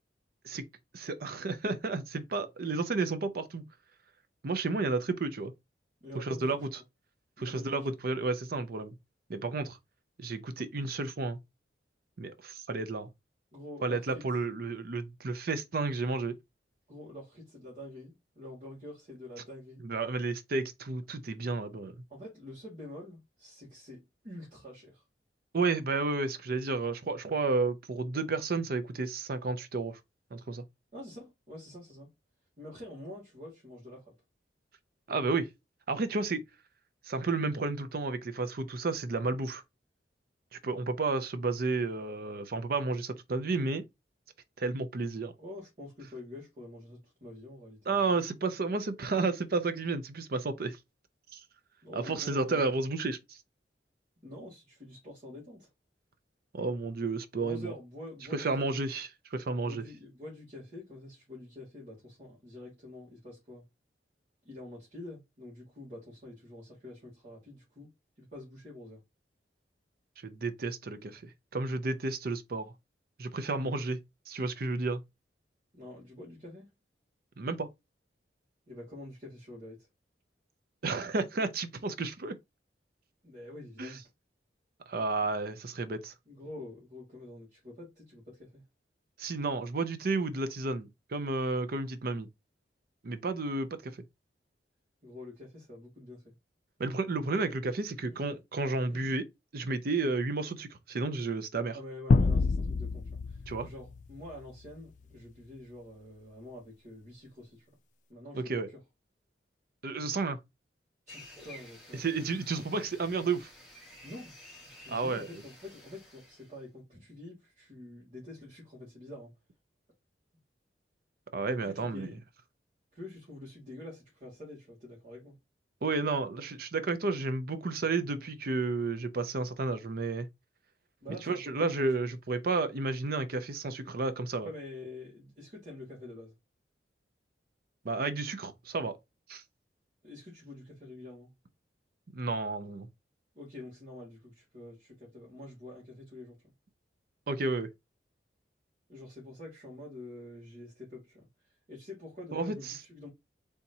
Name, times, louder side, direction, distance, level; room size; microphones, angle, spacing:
voice 1, 0.9-3.6 4.4-5.5 6.1-6.7 7.4-8.9 9.3-9.8 10.2-11.4 12.2-13.1 13.8-16.3 19.8-21.9 25.5-30.0 30.3-30.6 35.1-35.5 35.9-36.4 37.1-39.6 40.5-43.8 44.6-45.3 47.9-50.8 51.3-51.4 51.9-53.4 56.5-57.7 58.3-59.8 70.2-71.2 71.5-72.7 73.2-74.0 74.3-75.0 77.4-77.7 80.8-82.4 83.8-83.9 84.9-86.1 89.2-92.3 93.0-93.9 96.8-99.2 99.5-101.8 103.5-103.7 108.3-108.7 109.8-110.4 111.9-113.5 114.9-115.4 121.3-122.1 125.8-130.3 131.3-134.5 137.8-139.0 139.3-139.4 142.1-142.9 147.3-147.7 152.3-152.6, right 3 dB, 60° right, 0.6 m, -32 dB
voice 2, 6.0-6.8 7.4-8.0 13.5-14.2 16.9-19.8 22.1-25.0 30.9-32.1 32.6-34.1 45.4-48.1 51.8-52.6 54.2-55.7 57.4-58.9 59.6-63.6 64.4-67.9 68.2-69.0 75.7-76.7 78.7-79.9 83.2-84.0 86.3-88.6 95.0-96.3 98.1-98.4 98.9-99.1 101.7-107.8 108.1-108.8 111.1-112.3 114.0-114.3 114.6-119.3 121.5-122.2 122.9-125.4 131.0-131.7 134.4-136.3 140.0-141.3 143.3-146.5 148.9-153.1, left 1 dB, 40° right, 2.2 m, -47 dB
sound 1, 102.1-104.7, left 3 dB, 45° left, 0.3 m, -27 dB
sound 2, 111.1-116.6, left 1 dB, ahead, 1.9 m, -52 dB
4.1 x 3.5 x 2.7 m
head